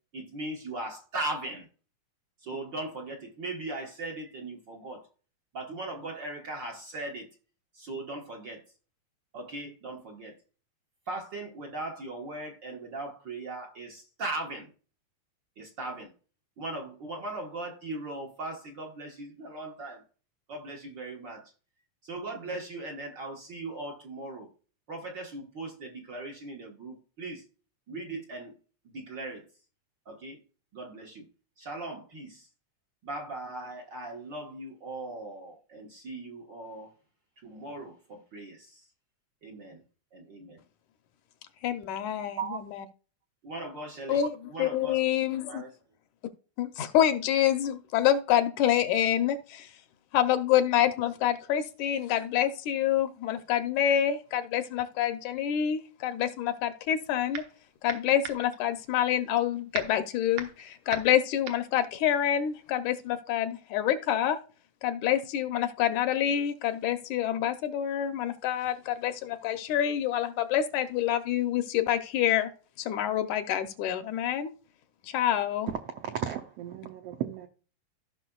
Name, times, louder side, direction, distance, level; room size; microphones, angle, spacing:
voice 1, 0.1-1.7 2.4-5.1 5.5-7.3 7.7-8.6 9.3-10.4 11.1-14.7 15.6-16.1 16.6-20.0 20.5-21.5 22.0-24.5 24.9-27.4 27.9-28.5 28.8-29.5 30.0-30.4 30.7-31.3 31.6-32.5 33.0-36.9 37.4-38.8 39.4-39.8 40.1-40.6 43.4-44.2 44.5-45.0 45.5-45.7, right 2 dB, 50° right, 1.5 m, -39 dB
voice 2, 41.6-42.9 44.1-45.6 46.6-49.8 50.1-57.4 57.8-64.4 64.8-72.5 72.8-74.5 75.0-75.7, left 10 dB, 75° left, 2.0 m, -27 dB
sound 1, 56.8-57.6 57.9-62.9, right 8 dB, 65° right, 2.3 m, -40 dB
voice 3, 76.1-77.5, right 9 dB, 80° right, 1.4 m, -34 dB
15.5 x 5.9 x 2.3 m
omnidirectional pair, 3.6 m